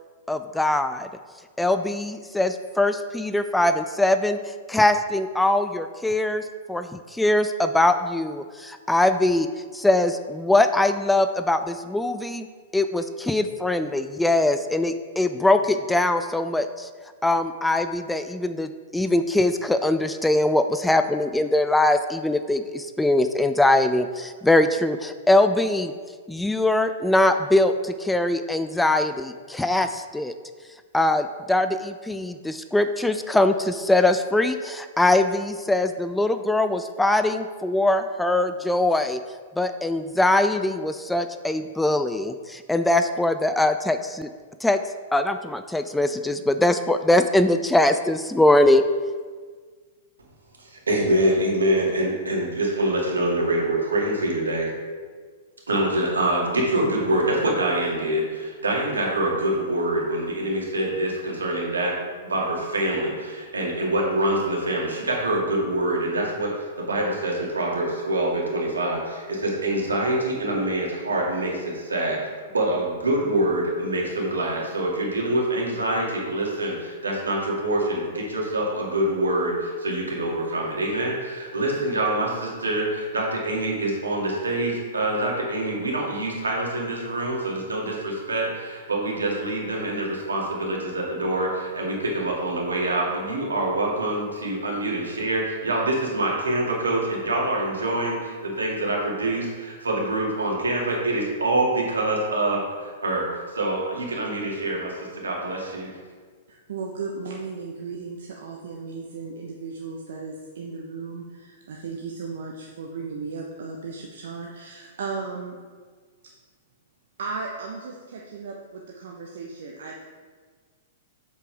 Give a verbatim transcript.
of God. L B says First Peter five and seven, casting all your cares, for he cares about you. I V says, what I loved about this movie, it was kid friendly. Yes, and it, it broke it down so much, um, Ivy, that even the even kids could understand what was happening in their lives, even if they experienced anxiety. Very true. L B, you're not built to carry anxiety. Cast it. Uh, Doctor E P, the scriptures come to set us free. Ivy says the little girl was fighting for her joy, but anxiety was such a bully. And that's for the uh, text, text uh, not talking about text messages, but that's for that's in the chats this morning. Amen, amen. And and just want to let you know, narrator, we're praying for you today. I want you to uh, get you a good word. That's what Diane did. Diane got her a good word when the enemy said this concerning that about her family and, and what runs in the family. She got her a good word, and that's what the Bible says in Proverbs twelve and twenty-five. It says, anxiety in a man's heart makes it sad, but a good word makes him glad. So if you're dealing with anxiety, listen, that's not your portion. Get yourself a good word so you can overcome it. Amen. Listen, y'all, my sister, Doctor Amy, is on the stage. Uh, Doctor Amy, we don't use titles in this room, so there's no disrespect, but we just leave them and their responsibilities at the door, and we pick them up on the way out. You are welcome to unmute and share. Y'all, this is my Canva coach. If y'all are enjoying the things that I produce for the group on Canva, it is all because of her. So you can unmute and share, my sister. God bless you. Well, good morning and greeting to all the amazing individuals that is in the room. Uh, thank you so much for bringing me up, uh, Bishop Sean. Um, I I'm just catching up with the conversation. I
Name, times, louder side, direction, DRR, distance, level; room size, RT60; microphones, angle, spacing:
voice 1, 0.3-1.1 1.6-4.4 4.7-9.5 9.7-12.5 12.7-16.9 17.2-25.9 26.3-30.3 30.9-39.2 39.6-44.3 44.6-44.8 45.1-48.8, left 1 dB, 5° left, 9 dB, 0.4 m, -22 dB
voice 2, 50.6-54.7 55.7-61.9 62.2-72.2 72.5-106.0, right 1 dB, 85° right, -2 dB, 2.2 m, -25 dB
voice 3, 106.5-115.6 117.2-120.0, right 4 dB, 65° right, -1 dB, 0.9 m, -35 dB
8.0 x 7.4 x 3.5 m, 1.5 s
figure-of-eight pair, 110°, 0 cm